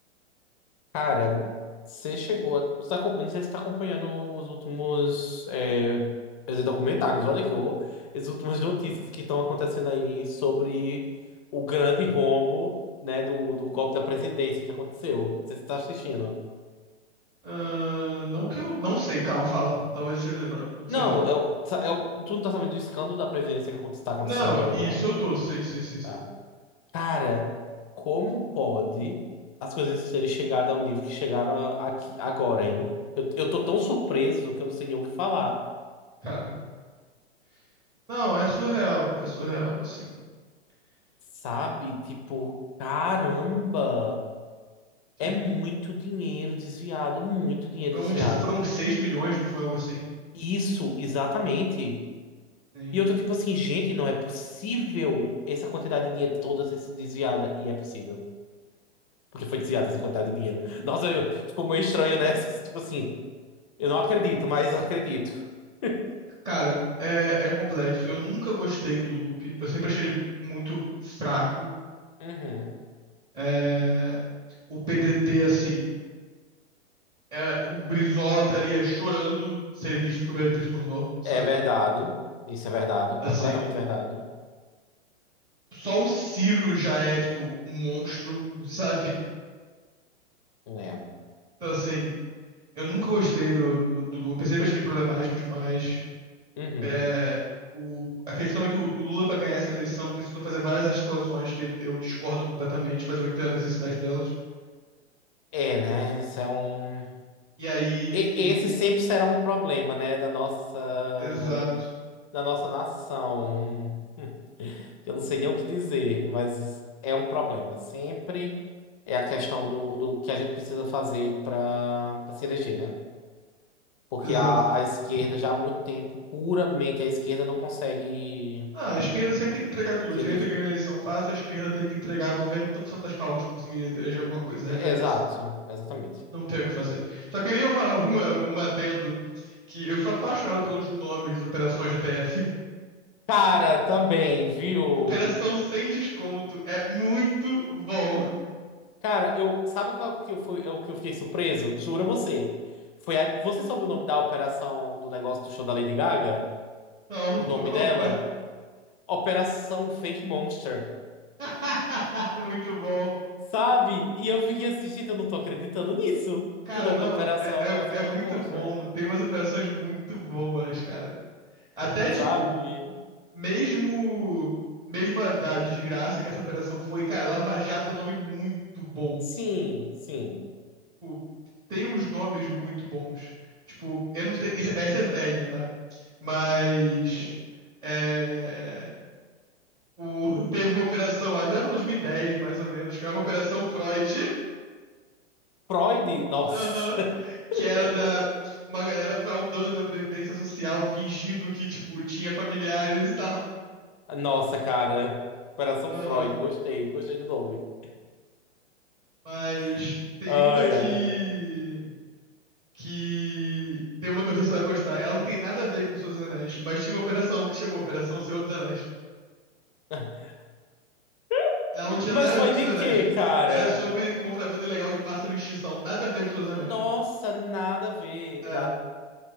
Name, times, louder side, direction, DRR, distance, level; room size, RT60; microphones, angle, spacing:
voice 1, 0.9-1.5 1.9-6.1 6.5-11.0 11.5-16.3 20.9-25.1 26.0-26.3 26.9-27.5 28.0-29.2 29.6-32.9 33.2-35.6 41.4-42.5 42.8-44.2 45.2-48.5 50.3-52.0 52.9-58.2 59.3-62.5 62.7-63.1 63.8-65.4 65.8-66.0 72.2-72.7 81.2-82.1 82.5-84.2 90.7-91.0 96.6-97.0 105.5-107.1 108.1-111.7 112.3-114.3 114.6-116.8 117.0-118.6 119.1-123.0 124.1-128.7 130.2-130.4 134.7-136.2 143.3-145.2 149.0-152.5 153.1-156.5 157.4-158.2 159.1-160.9 163.5-166.4 166.7-167.8 168.2-168.6 172.2-173.0 179.4-180.4 195.7-196.6 197.0-197.2 197.5-198.1 204.1-205.2 205.6-207.6 209.6-209.8 210.3-211.1 219.9-220.3 221.3-221.5 221.8-223.9 226.4-228.7, left 4 dB, 30° left, 2 dB, 0.4 m, -27 dB
voice 2, 17.4-21.2 24.2-26.2 36.2-36.5 38.1-40.1 45.2-45.4 47.9-50.0 52.7-53.0 66.4-71.7 73.3-74.2 74.7-75.9 77.3-81.4 83.2-83.5 85.7-89.2 91.6-92.1 92.8-96.0 96.8-97.4 97.7-104.3 107.6-108.6 111.2-112.0 124.2-124.5 128.7-135.1 136.3-139.1 139.4-142.5 145.1-148.4 157.1-158.1 161.4-163.1 166.7-171.1 171.8-172.5 173.3-174.6 174.9-179.3 181.0-181.2 181.7-183.3 183.8-187.3 187.8-188.9 190.0-194.3 196.5-197.0 197.3-203.5 205.9-206.3 209.2-210.0 210.2-211.9 212.7-218.8 221.8-223.0 223.5-226.7 228.4-228.7, right 1 dB, 15° right, -9 dB, 0.6 m, -28 dB
3.3 x 2.2 x 3.7 m, 1.5 s
figure-of-eight pair, 110°, 35 cm